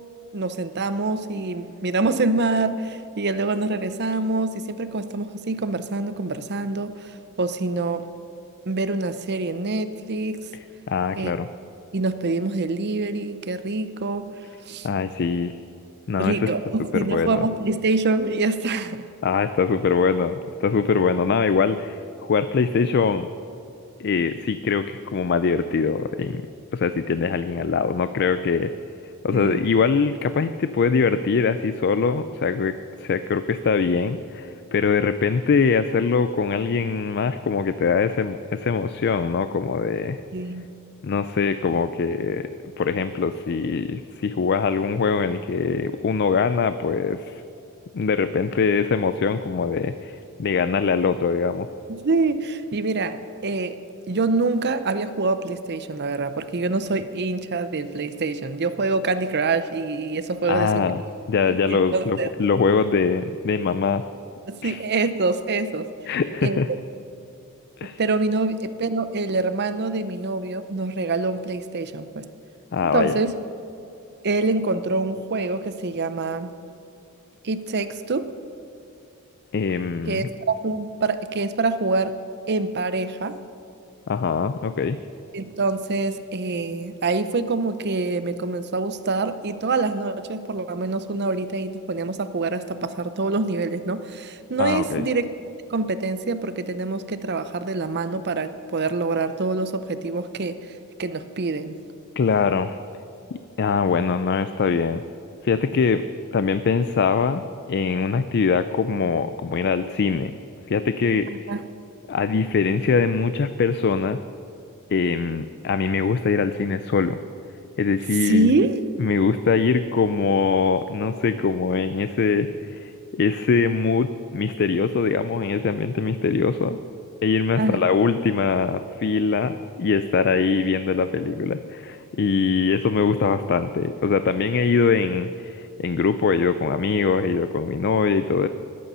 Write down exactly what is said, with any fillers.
nos sentamos y miramos el mar y ya luego nos regresamos y siempre como estamos así conversando, conversando, o si no, ver una serie en Netflix, Ah, claro. eh, y nos pedimos delivery, qué rico, Ay, sí. No, eso rico. está O si súper no bueno. jugamos PlayStation y ya está. Ah, está súper bueno. Está súper bueno. Nada, igual, jugar PlayStation, eh, sí creo que es como más divertido. En- o sea, si tienes a alguien al lado. No creo que. O sea, Sí. igual capaz te puedes divertir así solo. O sea, que- o sea, creo que está bien. Pero de repente hacerlo con alguien más como que te da ese- esa emoción, ¿no? Como de. Sí. No sé, como que, por ejemplo, si, si jugás algún juego en el que uno gana, pues de repente esa emoción como de, de ganarle al otro, digamos. Sí, y mira, eh, yo nunca había jugado PlayStation, la verdad, porque yo no soy hincha del PlayStation. Yo juego Candy Crush y esos juegos de sobrino. Ah, ya, ya los, los, Entonces, los juegos de, de mamá. sí, esos, esos. Entonces, pero mi novio, eh, pero el hermano de mi novio nos regaló un PlayStation, pues. Ah, vaya. Entonces, él encontró un juego que se llama It Takes Two, que es Em, para, ju- para- que es para jugar en pareja. ajá, ok. Entonces, eh, ahí fue como que me comenzó a gustar y todas las noches, por lo menos una horita, y nos poníamos a jugar hasta pasar todos los niveles, ¿no? No Ah, ok. es directamente competencia porque tenemos que trabajar de la mano para poder lograr todos los objetivos que, que nos piden. Claro. Ah, bueno, no está bien. Fíjate que también pensaba en una actividad como, como ir al cine. Fíjate que a diferencia de muchas personas, em, a mí me gusta ir al cine solo. Es decir, ¿Sí? me gusta ir como, no sé, como en ese, ese mood misterioso, digamos, en ese ambiente misterioso, e irme hasta la Ajá. última fila y estar ahí viendo la película. Y eso me gusta bastante. O sea, también he ido en, en grupo, he ido con amigos, he ido con mi novia y todo eso.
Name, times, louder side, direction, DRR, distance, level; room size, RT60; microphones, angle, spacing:
voice 1, 0.3-8.1 8.7-10.5 11.2-11.3 11.9-14.4 14.7-14.9 16.2-19.0 29.3-29.6 40.3-40.7 51.9-53.7 54.1-60.9 61.5-62.3 64.5-65.9 66.4-66.6 67.8-72.3 72.8-73.4 74.2-76.5 77.4-78.3 80.1-82.2 82.5-83.4 85.3-95.3 95.7-100.6 101.0-101.8 111.5-111.6 118.2-118.8 127.6-127.8, right 3 dB, 50° right, 11 dB, 0.7 m, -25 dB
voice 2, 10.9-11.5 14.8-15.6 16.1-16.5 16.9-17.5 19.2-23.3 24.0-26.4 26.7-28.7 29.2-40.2 41.0-42.5 42.8-47.4 47.9-51.7 60.5-61.0 61.3-64.0 64.6-64.8 66.1-66.7 67.8-68.0 72.7-73.2 79.5-80.3 84.1-85.0 94.6-95.0 102.2-102.8 103.3-105.0 105.4-106.0 106.3-110.3 110.7-111.5 112.1-114.2 114.9-117.2 117.8-118.5 119.0-126.8 127.2-138.5, left 5 dB, 50° left, 12 dB, 0.4 m, -22 dB
20.0 x 8.6 x 5.6 m, 2.7 s
head